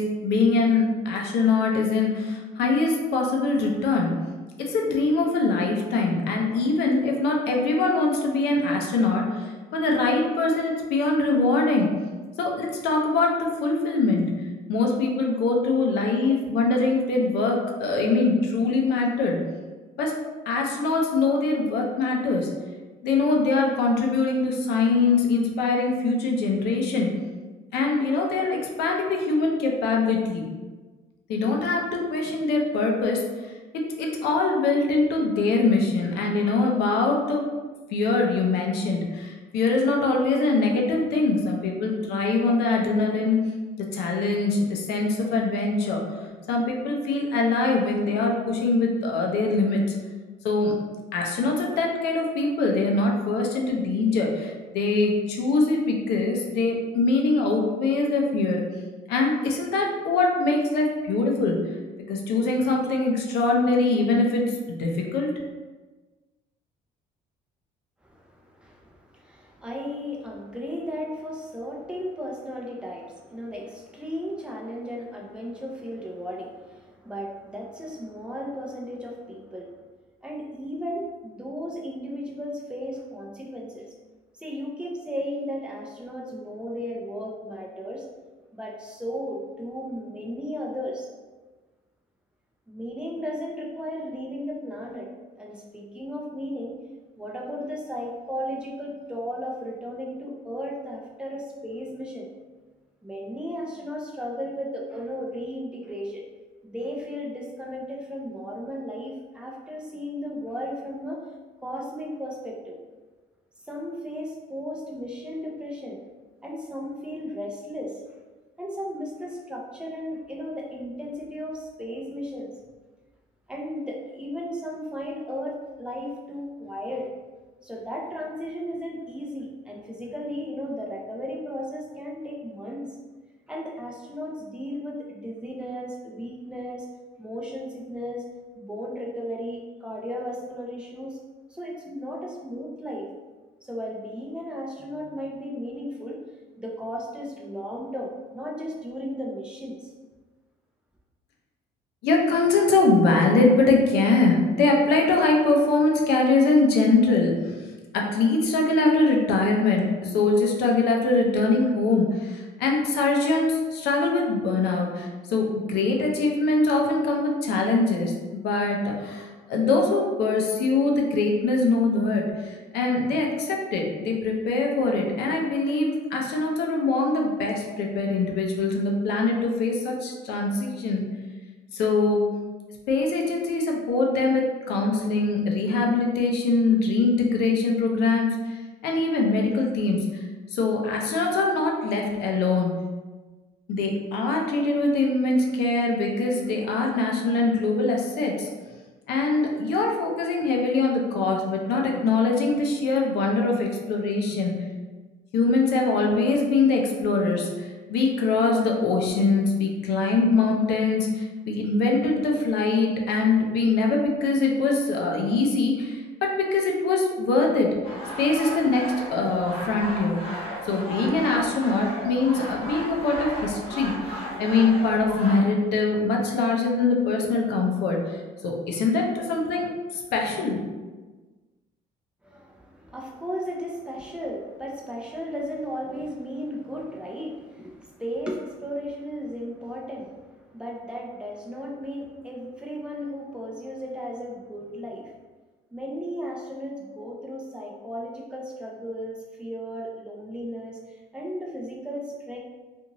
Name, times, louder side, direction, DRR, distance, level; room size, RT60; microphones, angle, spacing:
voice 1, 0.0-4.1 4.6-11.9 12.4-14.3 14.7-19.4 20.0-20.1 20.5-22.5 23.0-27.1 27.7-30.4 31.3-33.2 34.0-37.5 37.9-43.4 43.8-46.0 46.5-49.8 50.4-50.7 51.1-58.6 59.1-61.6 62.1-65.3 152.0-157.3 157.9-181.0 181.7-182.2 182.9-188.6 188.8-190.2 190.5-192.7 193.7-198.5 199.1-204.5 205.3-217.7 218.2-220.2 220.6-229.7 229.9-230.6, left 3 dB, 75° left, 0 dB, 0.6 m, -23 dB
voice 2, 68.0-79.7 80.2-83.9 84.4-88.1 88.5-91.1 92.7-95.1 95.4-96.8 97.2-102.3 103.0-106.2 106.6-111.2 111.6-112.8 113.7-116.0 116.4-118.0 118.6-122.5 123.5-127.1 127.6-132.9 133.5-136.9 137.2-138.3 138.5-141.2 141.5-143.1 143.6-146.2 146.6-149.9 232.2-245.1 245.7-250.8 251.1-252.4, equal, 5° right, -2 dB, 0.6 m, -35 dB
sound 1, 217.8-225.4, equal, 35° left, 0.8 m, -35 dB
2.6 x 2.5 x 2.9 m, 1.3 s
cardioid pair, 110°, 17 cm